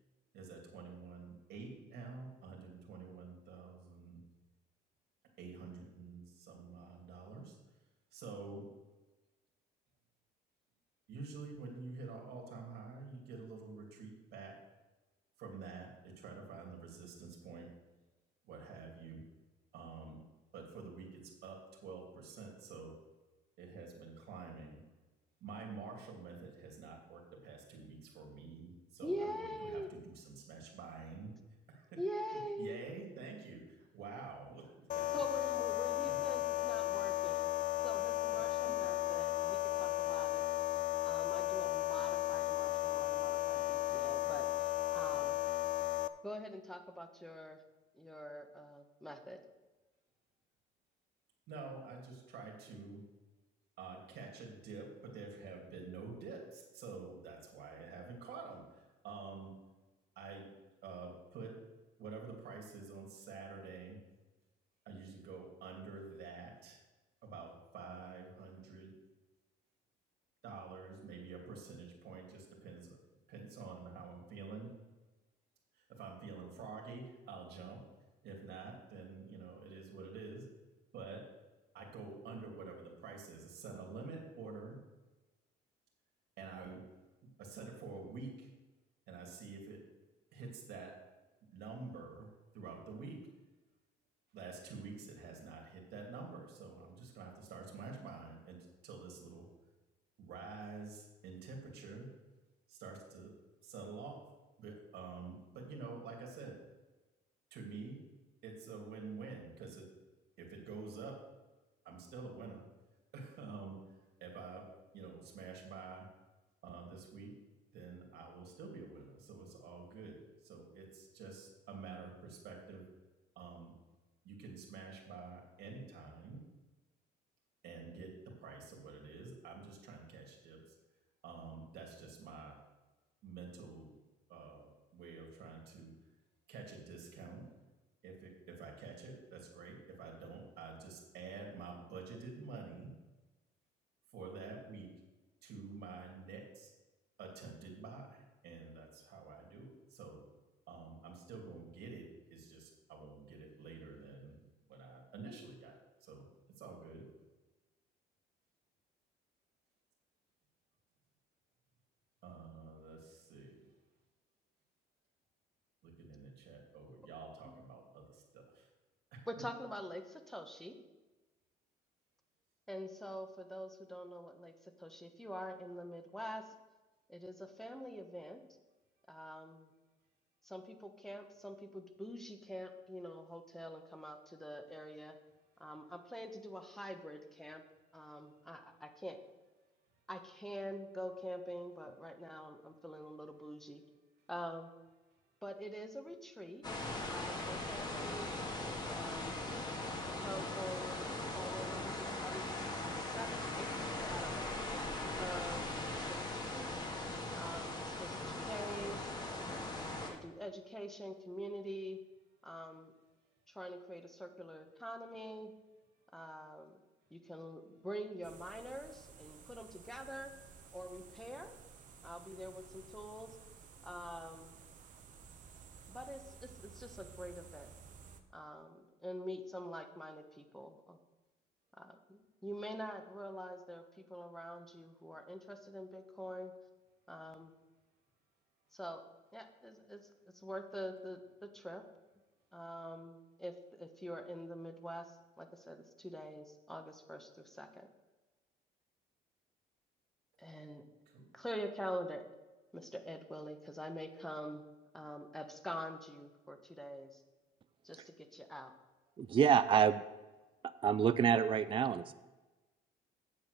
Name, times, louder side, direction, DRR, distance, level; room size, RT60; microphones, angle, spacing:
voice 1, 0.3-4.2 5.4-7.6 8.1-8.7 11.1-14.6 15.4-17.7 18.4-19.2 19.7-20.2 20.5-22.9 23.6-24.8 25.4-31.3 31.7-32.0 32.6-35.5 36.1-36.2 38.3-38.7 51.5-53.0 53.8-59.5 60.2-60.5 60.8-61.5 62.0-64.0 64.8-66.8 67.2-68.9 70.4-73.0 73.3-74.7 75.7-77.8 78.2-80.5 80.9-81.2 81.7-84.8 86.4-86.8 87.4-88.5 89.1-89.8 90.3-90.9 91.5-93.2 94.3-99.5 100.2-102.1 102.7-103.3 103.6-104.3 104.6-106.6 107.5-108.0 108.4-109.9 110.4-111.2 111.8-112.6 113.1-114.7 114.9-116.1 116.6-117.3 117.7-122.9 123.4-123.7 124.2-126.4 127.6-130.8 131.2-132.6 133.2-133.9 134.3-135.9 136.5-137.5 138.0-142.9 144.1-144.9 145.4-146.7 147.2-150.2 150.7-154.4 154.7-156.3 156.6-157.0 162.2-163.7 165.8-168.7 169.1-169.2 188.1-188.2 194.2-194.3 251.1-251.3, right 4 dB, 75° right, 0 dB, 2.5 m, -49 dB
voice 2, 29.0-29.9 32.0-32.8 35.1-37.5 37.8-40.5 41.0-45.4 46.2-47.6 47.9-49.4 167.4-167.6 169.3-170.8 172.7-176.5 177.1-178.4 179.1-179.7 180.4-185.2 185.6-187.6 187.9-189.2 190.1-193.8 194.3-194.7 195.4-196.6 197.0-198.4 198.9-199.4 200.1-201.0 201.3-204.5 205.2-205.7 206.0-206.8 207.3-209.1 210.1-212.0 212.4-212.9 213.5-215.5 216.1-216.8 217.1-220.3 220.7-221.5 222.0-223.4 223.8-224.5 225.9-227.7 228.3-231.0 231.8-236.5 237.1-237.5 238.7-239.0 239.3-241.8 242.5-247.9 250.4-250.8 251.3-252.2 252.7-254.6 254.9-257.2 257.8-258.7, equal, ahead, 7 dB, 1.2 m, -46 dB
sound 1, 34.9-46.1, left 15 dB, 50° left, 0.5 m, -35 dB
sound 2, 196.6-210.1, left 2 dB, 25° left, 2.0 m, -40 dB
sound 3, 218.2-228.2, right 6 dB, 50° right, 1.1 m, -56 dB
voice 3, 259.2-260.0 260.8-262.1, right 8 dB, 30° right, 13 dB, 0.5 m, -28 dB
8.8 x 7.4 x 6.6 m, 1.1 s
cardioid pair, 110°, 17 cm